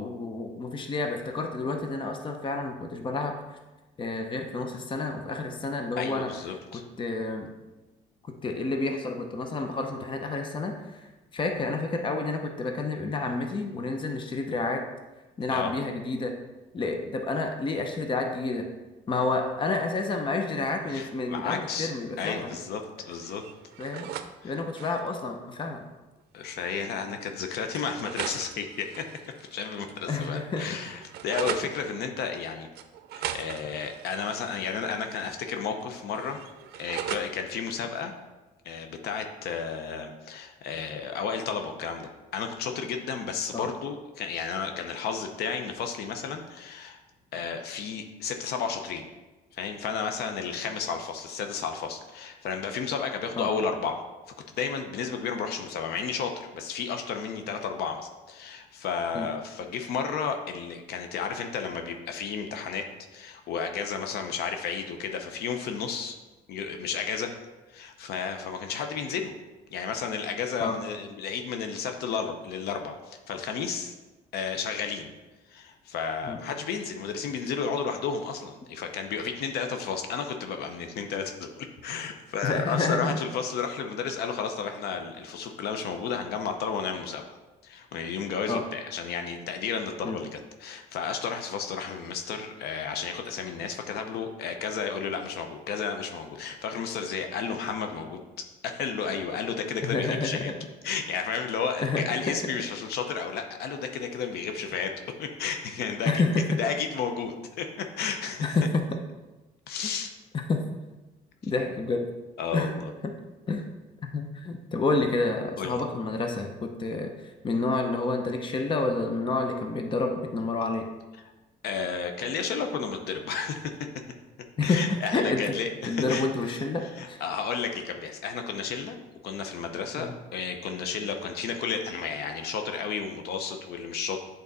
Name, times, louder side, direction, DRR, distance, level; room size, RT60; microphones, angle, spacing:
voice 1, 0.0-3.3 4.0-6.3 6.7-7.5 8.4-14.8 15.4-16.4 16.7-18.7 19.1-22.6 23.8-24.1 24.4-25.8 30.1-30.7 43.5-43.7 53.4-53.5 59.1-59.3 70.6-70.8 76.2-76.4 82.4-83.2 88.5-88.7 90.0-90.2 99.8-100.5 101.8-102.4 106.1-106.6 108.4-108.8 110.5-110.7 111.4-112.0 112.5-112.7 113.0-113.1 113.5-113.6 114.0-117.1 117.4-120.9 124.6-125.5 125.9-127.2 129.9-130.1, left 3 dB, 30° left, 4 dB, 0.8 m, -29 dB
voice 2, 6.0-6.8 15.5-15.7 20.9-21.9 22.2-23.4 24.4-24.5 26.3-29.1 29.5-32.7 33.1-36.4 36.8-38.1 38.6-47.0 47.3-49.1 49.5-54.1 54.5-62.9 63.1-66.2 66.5-67.3 67.7-69.3 69.7-73.9 74.3-75.1 75.5-87.2 87.6-100.5 100.8-104.9 105.2-106.2 106.6-108.6 109.7-110.1 112.4-112.9 115.6-115.7 121.6-123.9 124.6-129.0 129.2-134.2, left 6 dB, 70° left, 5 dB, 0.7 m, -32 dB
sound 1, 22.2-22.8 23.1-24.3 24.6-25.1 26.2-26.3 26.6-26.7 27.7-29.9 30.2-31.7 32.7-35.5 35.8-37.3, right 10 dB, 70° right, 0.5 m, -39 dB
8.6 x 3.9 x 4.0 m, 1.1 s
cardioid pair, 110°, 17 cm